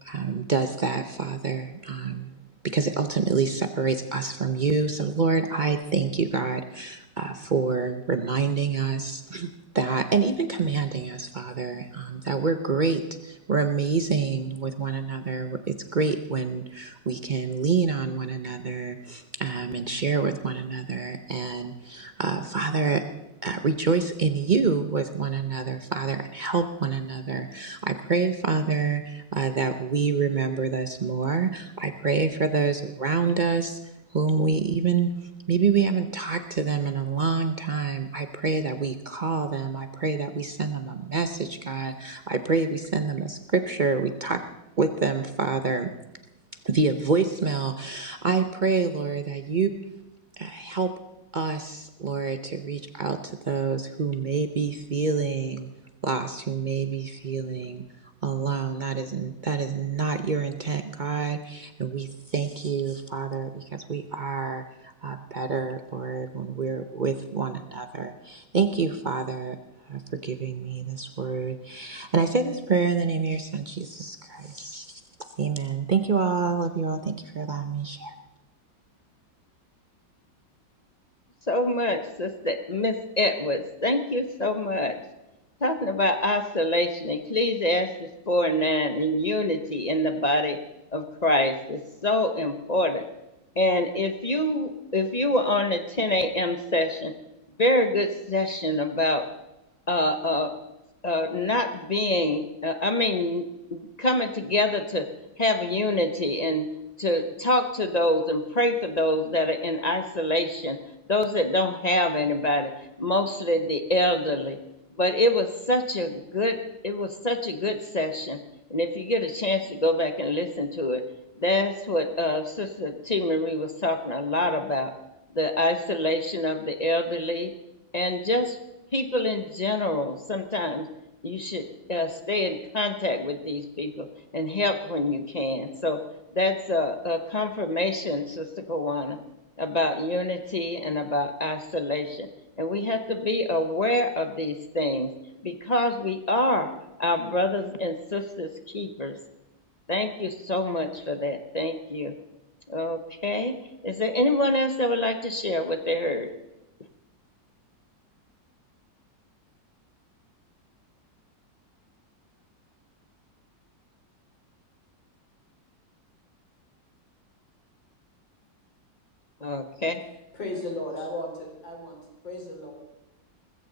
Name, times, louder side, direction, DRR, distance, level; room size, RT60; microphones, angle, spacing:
voice 1, 0.0-23.0 23.4-33.8 34.1-35.1 35.5-44.4 44.8-45.9 46.6-49.7 50.4-50.9 51.3-55.7 56.0-57.8 58.2-69.6 69.9-78.1, right 5 dB, 50° right, 8 dB, 0.5 m, -27 dB
voice 2, 81.5-85.0 85.6-90.6 90.9-93.0 93.5-97.1 97.6-99.3 99.9-100.5 101.0-103.5 103.7-105.1 105.4-106.7 107.0-110.8 111.1-114.6 115.0-118.4 118.7-121.0 121.4-124.9 125.3-127.5 127.9-128.6 128.9-130.9 131.2-134.1 134.3-136.0 136.3-139.2 139.6-142.3 142.6-145.1 145.4-146.7 147.0-149.2 149.9-152.1 152.7-153.6 153.8-156.3 169.4-170.0, left 1 dB, 35° left, 8 dB, 0.7 m, -26 dB
voice 3, 170.3-172.7, left 1 dB, 85° left, 0 dB, 4.9 m, -35 dB
20.0 x 15.5 x 4.0 m, 0.93 s
omnidirectional pair, 2.0 m